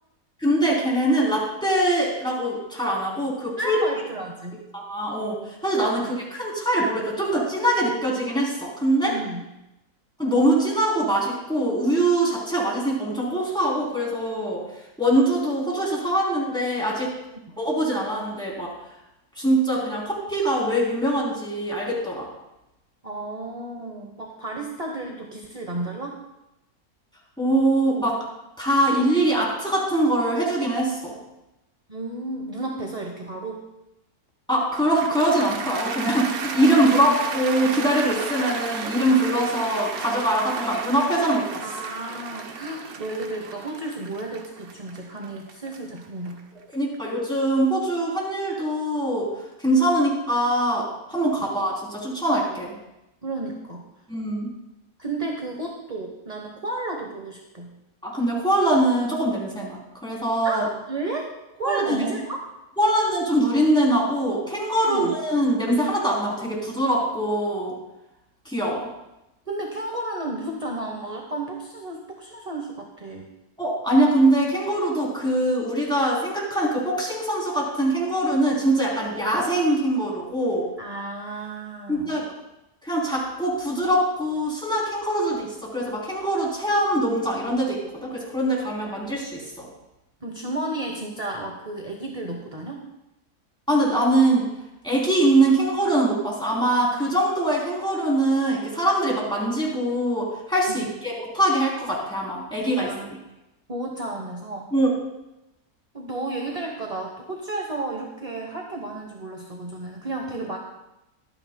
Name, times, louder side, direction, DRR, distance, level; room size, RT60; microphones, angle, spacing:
voice 1, 0.4-3.8 4.7-9.2 10.2-14.6 15.0-17.1 17.6-18.7 19.3-22.3 27.4-28.2 28.6-31.2 34.5-41.6 46.7-49.3 49.6-52.7 54.1-54.5 58.0-60.7 61.6-62.0 62.8-67.7 68.4-68.9 73.6-80.7 81.9-82.2 82.8-89.7 93.7-94.5 94.8-103.2 104.7-104.9, right 1 dB, 5° left, -4 dB, 3.1 m, -23 dB
voice 2, 3.6-4.6 6.0-6.1 9.1-9.4 23.0-26.2 31.9-33.6 36.9-37.0 41.6-46.4 51.4-51.5 53.2-53.8 55.0-57.8 60.4-61.3 61.6-62.4 64.9-65.1 69.5-73.3 80.8-82.2 90.2-92.8 100.7-100.9 102.8-103.1 103.7-104.7 105.9-110.6, right 2 dB, 30° right, 2 dB, 0.9 m, -32 dB
Cheering / Applause, 34.7-46.9, right 5 dB, 70° right, 1.3 m, -34 dB
23.0 x 9.2 x 2.2 m, 0.93 s
omnidirectional pair, 1.6 m